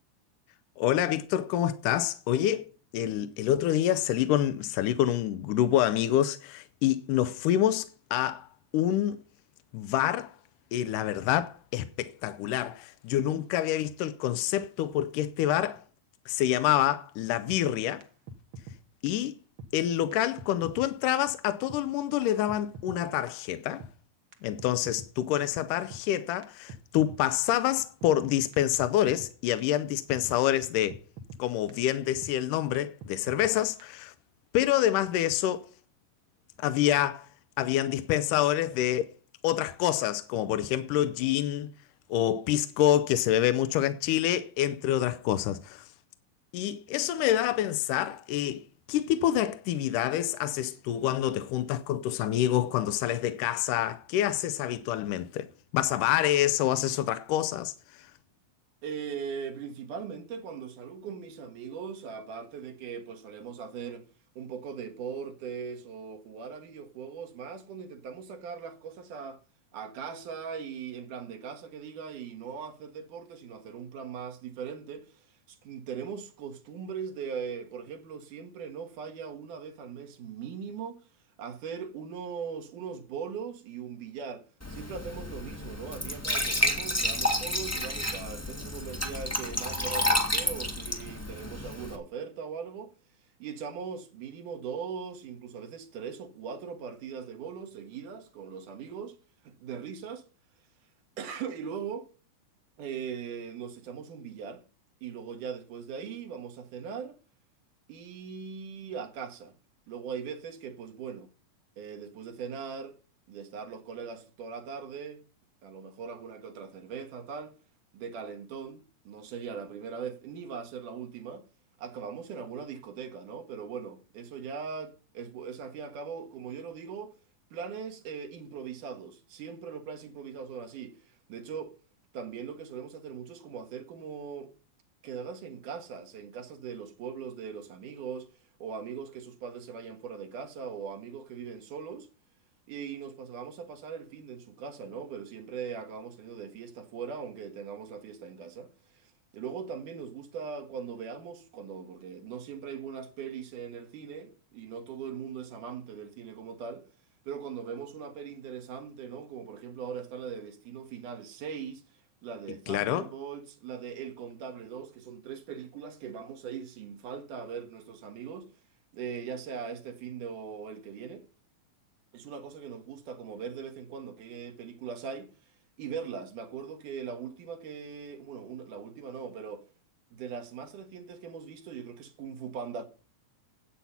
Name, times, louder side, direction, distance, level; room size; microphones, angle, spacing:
voice 1, 0.8-8.5 8.7-9.2 9.7-10.4 10.7-15.8 16.3-18.1 19.0-19.3 19.7-23.9 24.4-31.0 31.4-34.1 34.5-35.7 36.6-37.3 37.6-39.1 39.4-41.7 42.1-45.9 46.5-55.5 55.7-58.1 162.7-163.1, left 12 dB, 80° left, 2.2 m, -27 dB
sound 1, 17.5-17.6 18.0-18.1 18.3-18.8 19.1-19.2 19.6-19.7 20.1-20.2 20.4-20.9 21.2-21.3 21.7-21.8 22.2-22.3 22.5-23.0 23.3-23.4 23.8-23.9 24.3-25.1 25.4-25.5 25.9-26.0 26.4-26.5 26.7-27.2 27.5-27.6 28.0-28.1 28.5-28.6 28.8-29.3 29.6-29.7 30.1-30.2 30.6-30.7 30.9-31.4 31.7-31.8 32.2-32.3 32.7-32.8 33.0-33.5 33.8-33.9, right 2 dB, 55° right, 1.4 m, -43 dB
voice 2, 58.8-64.1 64.4-69.4 69.7-81.0 81.4-92.9 93.4-99.2 99.4-100.2 101.2-102.1 102.8-104.6 105.0-107.2 107.9-109.5 109.9-111.3 111.8-113.0 113.3-115.2 115.6-117.5 117.9-121.4 121.8-127.1 127.5-131.7 132.1-134.5 135.0-138.3 138.6-142.1 142.7-156.9 157.2-161.8 162.2-168.5 168.9-171.3 172.1-175.3 175.8-179.6 180.1-182.9, right 6 dB, 75° right, 3.0 m, -40 dB
Glass / Trickle dribble / Fill (with liquid), 84.6-92.0, left 1 dB, 10° left, 0.8 m, -30 dB
10.0 x 8.7 x 5.6 m
omnidirectional pair, 3.8 m